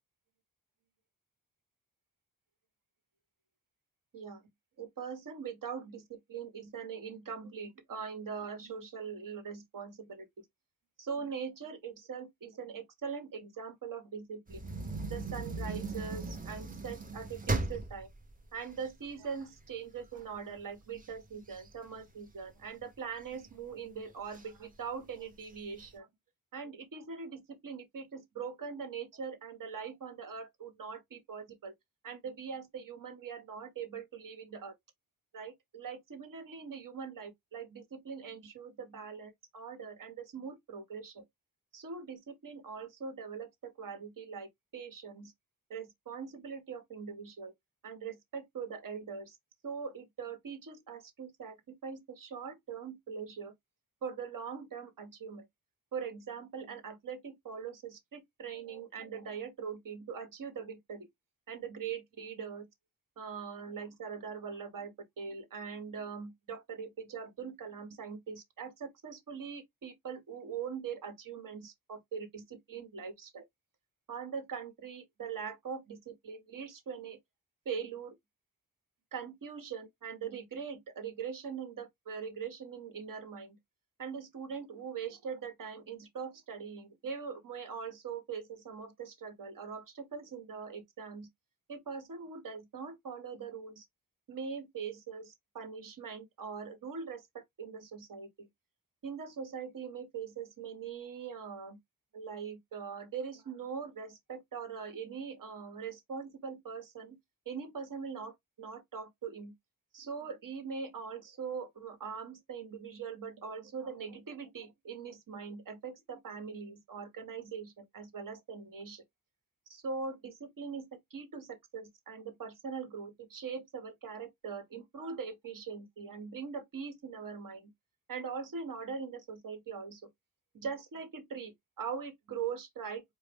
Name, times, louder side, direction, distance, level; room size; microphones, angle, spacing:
voice 1, 4.8-10.3 11.0-14.6 15.1-18.1 18.5-26.1 26.5-31.7 32.0-34.7 35.3-41.2 41.7-45.3 45.7-47.5 47.8-49.4 49.6-53.5 54.0-55.5 55.9-61.1 61.5-62.7 63.2-73.4 74.1-77.2 77.6-78.1 79.1-83.6 84.0-91.3 91.7-93.8 94.3-98.5 99.0-101.8 102.1-107.2 107.4-109.5 109.9-119.0 119.7-127.7 128.1-130.0 130.6-133.0, right 6 dB, 60° right, 1.3 m, -42 dB
sound 1, 14.5-19.7 20.2-20.3 20.6-22.6 23.2-23.7 24.3-24.4 24.7-24.8 25.3-25.9, right 2 dB, 25° right, 0.9 m, -38 dB
4.7 x 2.1 x 3.4 m
wide cardioid pair, 125°, 36 cm